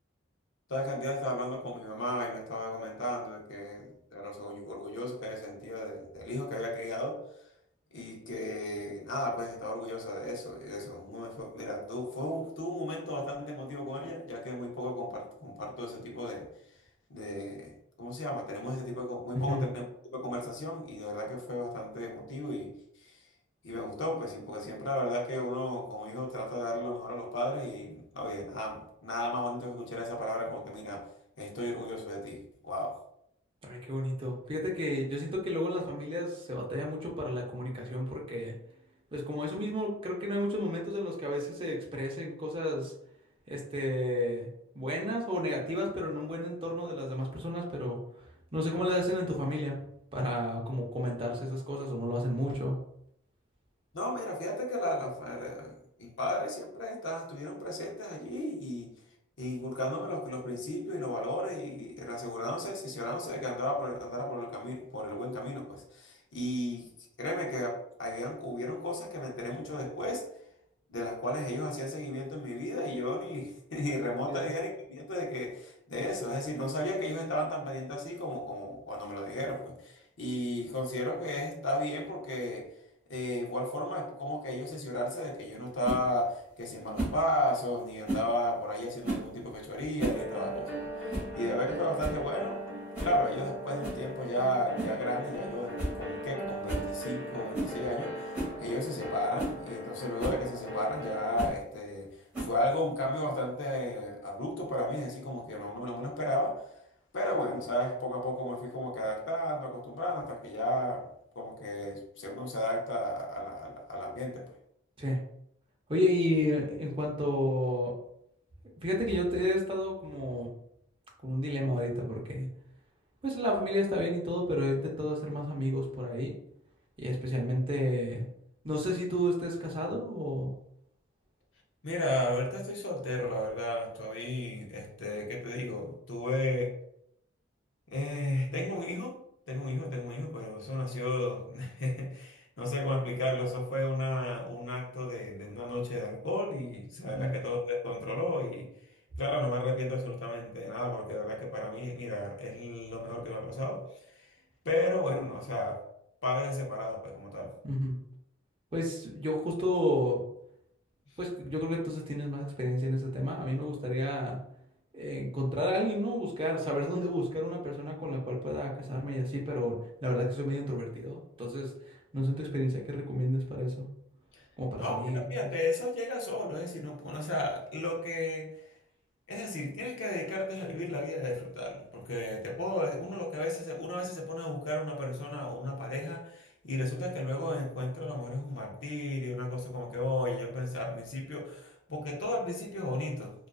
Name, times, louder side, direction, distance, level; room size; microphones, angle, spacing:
voice 1, 0.7-7.2 7.9-16.5 17.1-17.7 18.0-19.8 20.1-22.7 23.0-23.2 23.6-31.1 31.4-33.0 53.9-58.9 59.4-66.9 67.2-70.3 70.9-82.7 83.1-92.7 93.0-106.7 107.1-111.1 111.4-114.5 131.8-136.7 137.9-139.2 139.5-148.7 149.2-153.8 154.6-155.8 156.2-157.5 174.3-174.4 174.8-175.0 175.3-178.7 179.3-193.3, left 1 dB, 75° left, 0.6 m, -34 dB
voice 2, 33.6-38.5 39.1-42.9 43.5-44.5 44.7-48.2 48.5-49.8 50.1-52.8 74.3-74.5 115.0-115.2 115.9-118.0 118.8-120.5 121.2-122.5 123.2-126.3 127.0-128.2 128.6-130.5 147.1-147.3 157.6-157.9 158.7-160.2 161.2-164.4 164.9-173.9 174.6-175.5, left 1 dB, 25° right, 0.6 m, -32 dB
sound 1, 85.8-86.0 86.9-87.2 88.0-88.3 89.0-89.3 89.8-90.2 90.5-90.6 91.1-91.3 91.7-91.8 92.0-92.3 92.9-93.2 93.8-94.0 94.8-95.0 95.3-95.4 95.8-96.0 96.3-96.4 96.7-96.9 97.5-97.8 98.3-98.6 99.0-99.1 99.4-99.6 100.2-100.4 101.4-101.6 102.3-102.7, right 1 dB, 10° right, 1.0 m, -34 dB
sound 2, 90.1-101.5, right 1 dB, 20° left, 1.1 m, -39 dB
2.5 x 2.3 x 2.3 m
head